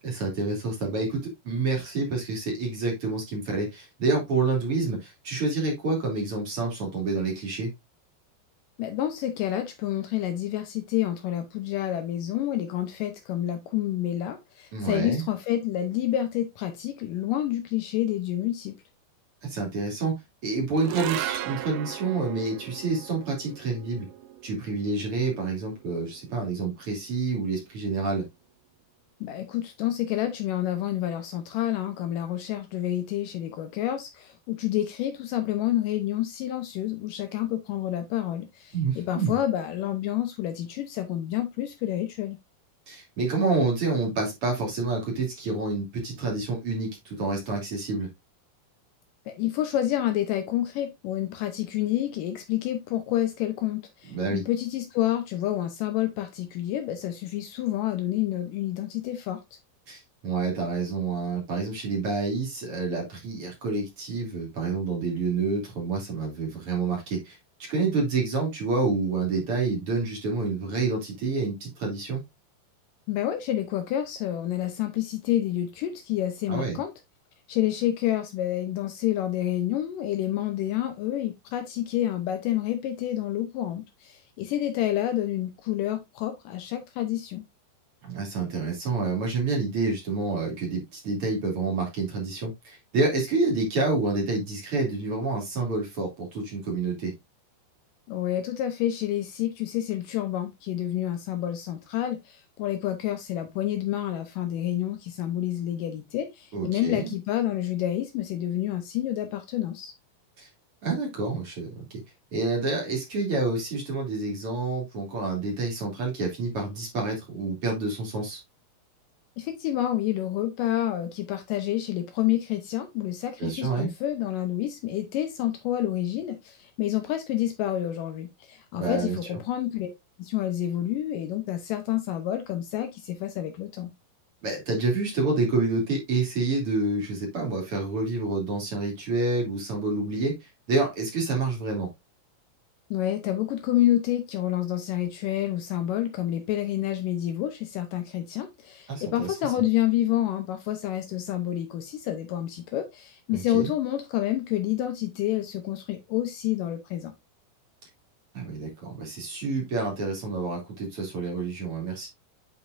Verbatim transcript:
C'est intéressant ça. Bah, écoute, merci parce que c'est exactement ce qu'il me fallait. D'ailleurs, pour l'hindouisme, tu choisirais quoi comme exemple simple sans tomber dans les clichés? Mais dans ces cas-là, tu peux montrer la diversité entre la puja à la maison et les grandes fêtes comme la Kumbh Mela. Ça Ouais. illustre en fait la liberté de pratique, loin du cliché des dieux multiples. Ah, c'est intéressant. Et pour une tradition, une tradition, heu, mais tu sais, sans pratique très visible, tu privilégierais, par exemple, heu, je sais pas, un exemple précis ou l'esprit général? Bah écoute, dans ces cas-là, tu mets en avant une valeur centrale, hein, comme la recherche de vérité chez les Quakers, ou tu décris tout simplement une réunion silencieuse où chacun peut prendre la parole. Et Mmh. parfois, bah, l'ambiance ou l'attitude, ça compte bien plus que les rituels. Mais comment on, tu sais, on passe pas forcément à côté de ce qui rend une petite tradition unique, tout en restant accessible? Bah, il faut choisir un détail concret pour une pratique unique et expliquer pourquoi est-ce qu'elle compte. Bah Une oui. petite histoire, tu vois, ou un symbole particulier, bah, ça suffit souvent à donner une, une identité forte. Ouais, t'as raison, hein. Par exemple, chez les Bahaïs, heu, la prière collective, heu, par exemple dans des lieux neutres, moi ça m'avait vraiment marqué. Tu connais d'autres exemples, tu vois, où un détail donne justement une vraie identité à une petite tradition? Ben ouais, chez les Quakers, euh, on a la simplicité des lieux de culte qui est assez Ah ouais? marquante. Chez les Shakers, ben, ils dansaient lors des réunions et les Mandéens, eux, ils pratiquaient un baptême répété dans l'eau courante. Et ces détails-là donnent une couleur propre à chaque tradition. Ah, c'est intéressant, heu, moi j'aime bien l'idée justement, heu, que des petits détails peuvent vraiment marquer une tradition. D'ailleurs, est-ce qu'il y a des cas où un détail discret est devenu vraiment un symbole fort pour toute une communauté? Oui, tout à fait. Chez les Sikhs, tu sais, c'est le turban qui est devenu un symbole central. Pour les Quakers, c'est la poignée de main à la fin des réunions qui symbolise l'égalité. Et même la OK. kippa dans le judaïsme, c'est devenu un signe d'appartenance. Ah d'accord, je OK. Et heu, d'ailleurs, est-ce qu'il y a aussi justement des exemples ou encore un détail central qui a fini par disparaître ou perdre de son sens? Effectivement, oui, le repas euh, qui est partagé chez les premiers chrétiens ou le Bien sûr, sacrifice du ouais. feu dans l'hindouisme étaient centraux à l'origine, mais ils ont presque disparu aujourd'hui. En fait, Bah, il bien faut sûr. comprendre que les traditions, elles évoluent et donc tu as certains symboles comme ça qui s'effacent avec le temps. Bah, tu déjà vu justement des communautés essayer de, je sais pas moi, faire revivre d'anciens rituels ou symboles oubliés? D'ailleurs, est-ce que ça marche vraiment? Ouais, t'as beaucoup de communautés qui relancent d'anciens rituels ou symboles comme les pèlerinages médiévaux chez certains chrétiens. Ah, Et c'est parfois intéressant ça ça. redevient vivant, hein, parfois ça reste symbolique aussi, ça dépend un petit peu. Mais ces OK. retours montrent quand même que l'identité, elle se construit aussi dans le présent. Ah oui, d'accord. Bah, c'est super intéressant d'avoir raconté tout ça sur les religions, hein, merci.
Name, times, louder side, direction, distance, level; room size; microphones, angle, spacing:
voice 1, 0.0-7.7 14.7-15.2 19.4-20.1 20.4-24.1 24.4-28.2 38.7-39.4 42.9-48.1 54.1-54.4 59.9-72.2 76.5-76.8 88.0-97.1 106.5-107.1 110.4-110.5 110.8-112.0 112.3-118.4 123.4-123.9 128.7-129.2 134.4-141.9 148.9-149.3 153.3-153.7 158.3-162.1, right 3 dB, 35° right, 3.1 m, -28 dB
voice 2, 8.8-18.8 29.2-42.4 49.3-59.4 73.1-76.9 77.5-87.4 98.1-109.9 119.4-129.9 130.2-133.9 142.9-157.1, left 12 dB, 85° left, 1.9 m, -28 dB
sound 1, 20.8-27.2, right 13 dB, 90° right, 2.2 m, -37 dB
9.2 x 5.3 x 2.5 m
omnidirectional pair, 5.0 m